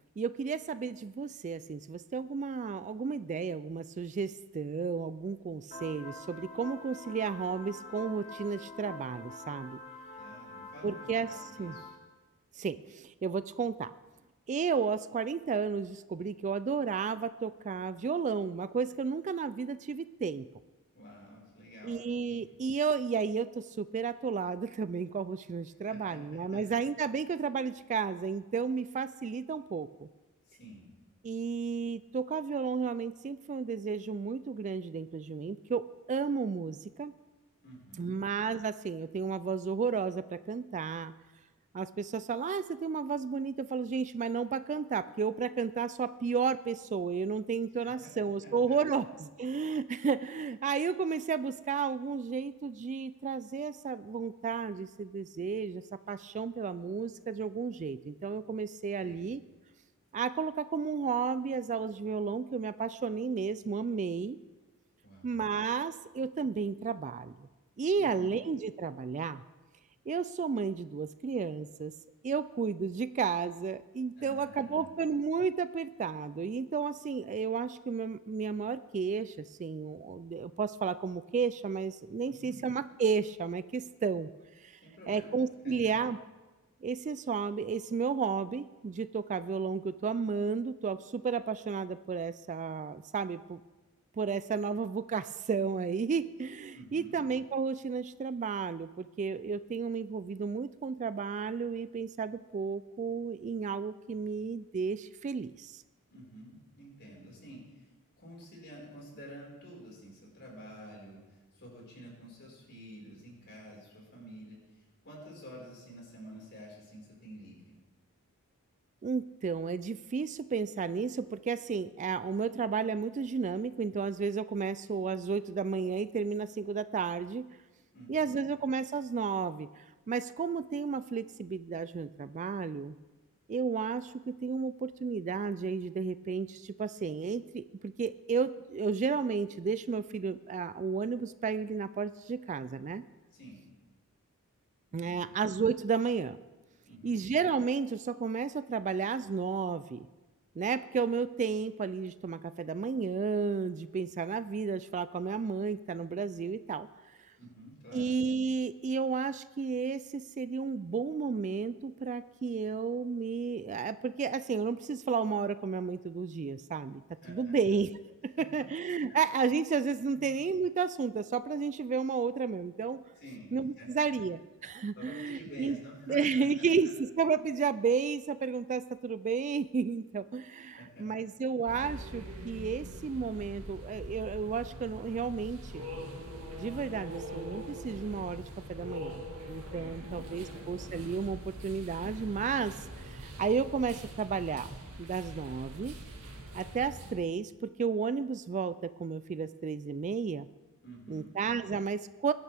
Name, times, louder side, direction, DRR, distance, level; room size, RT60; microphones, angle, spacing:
voice 1, 0.2-9.8 10.8-11.3 11.6-11.8 12.6-13.9 14.5-20.5 21.8-30.1 31.2-37.1 38.0-41.1 41.7-59.4 60.1-64.4 65.2-67.5 67.8-69.4 70.1-71.9 72.2-84.3 84.6-84.8 85.1-86.2 86.8-93.6 94.2-105.8 119.0-127.4 128.1-133.0 133.5-143.0 144.9-146.4 147.0-150.1 150.6-156.9 157.9-167.0 167.3-167.9 168.2-173.0 173.5-175.8 176.1-185.7 186.5-188.4 188.7-195.9 196.5-200.5 201.1-202.3, right 5 dB, 35° right, 15 dB, 0.3 m, -32 dB
sound 1, 5.7-12.0, left 2 dB, 30° left, 1.6 m, -46 dB
voice 2, 10.2-11.9 20.9-22.0 22.3-22.4 25.9-26.2 26.5-26.6 30.5-30.8 37.6-38.2 47.8-48.1 48.4-48.8 59.0-59.2 65.0-65.4 68.0-68.4 74.2-74.9 82.2-82.6 84.8-85.4 85.6-85.9 96.7-97.2 106.1-107.6 108.2-111.2 111.5-114.6 115.0-117.7 127.9-128.4 143.3-143.6 145.0-145.4 146.8-147.2 157.4-158.1 167.2-167.5 169.1-169.2 170.1-170.2 173.2-174.0 174.9-176.7 180.8-181.0 189.8-190.8 200.8-201.3 201.6-201.8, equal, 50° left, -2 dB, 5.0 m, -49 dB
sound 2, 181.6-197.1, equal, 70° right, 1.9 m, -43 dB
21.0 x 11.0 x 3.5 m, 1.2 s
head